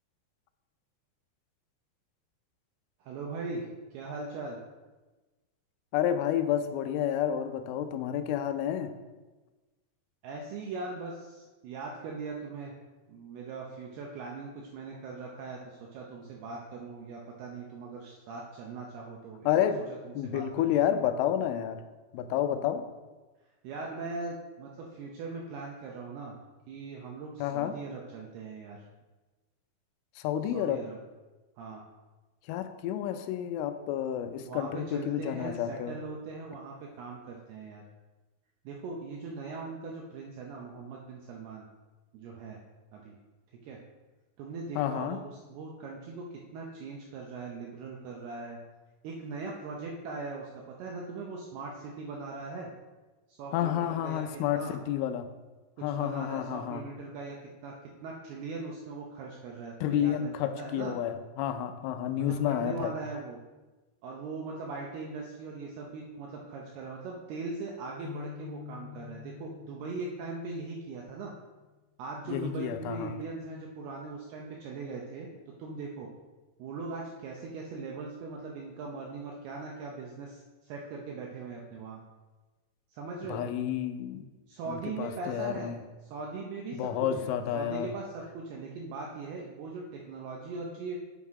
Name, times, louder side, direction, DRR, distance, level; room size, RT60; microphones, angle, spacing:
voice 1, 3.0-3.7 3.9-4.6 10.2-12.8 13.1-19.7 20.0-20.7 23.6-26.4 26.7-28.8 30.5-31.0 31.6-31.8 34.5-37.8 38.6-41.7 42.1-42.6 42.9-43.2 43.6-43.8 44.4-48.6 49.0-52.7 53.3-54.2 54.5-54.7 55.9-57.4 57.6-57.7 58.0-60.9 62.2-63.4 64.0-71.3 72.0-75.3 75.6-76.1 76.6-82.0 82.9-83.4 84.5-85.7 86.0-91.0, right 3 dB, 80° right, -1 dB, 2.3 m, -40 dB
voice 2, 5.9-8.9 19.5-19.8 20.2-21.8 22.1-22.9 27.4-27.7 30.2-30.8 32.4-36.0 44.8-45.2 53.5-55.3 55.8-56.8 59.8-62.9 72.3-73.2 83.3-84.3 84.7-85.8 86.7-87.9, left 10 dB, 85° left, 9 dB, 3.1 m, -30 dB
sound 1, 68.0-71.5, left 15 dB, 70° left, 3.1 m, -47 dB
8.0 x 5.6 x 4.8 m, 1.2 s
omnidirectional pair, 5.5 m